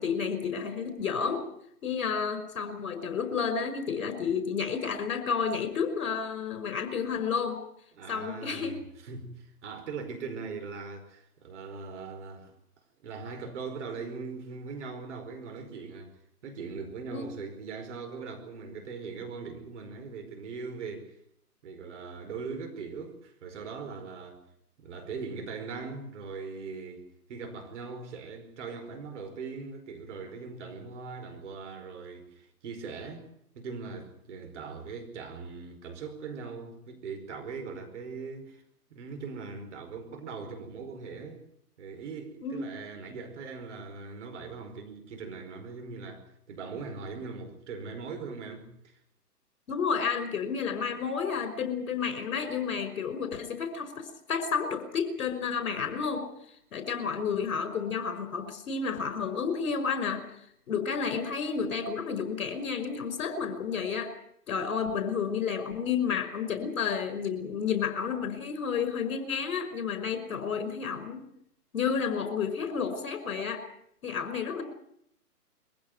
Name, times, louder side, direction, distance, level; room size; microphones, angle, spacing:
voice 1, 0.0-1.4 1.8-7.6 8.1-8.7 17.1-17.3 42.4-42.6 49.7-56.2 56.7-60.3 60.7-64.1 64.5-71.3 71.7-73.6 74.0-74.6, left 6 dB, 55° left, 5.5 m, -31 dB
voice 2, 7.9-12.5 13.0-16.1 16.4-21.1 21.6-24.4 24.8-33.3 33.5-38.6 38.9-41.4 41.8-48.9, right 4 dB, 45° right, 5.0 m, -40 dB
23.0 x 16.0 x 9.3 m
figure-of-eight pair, 135°, 47 cm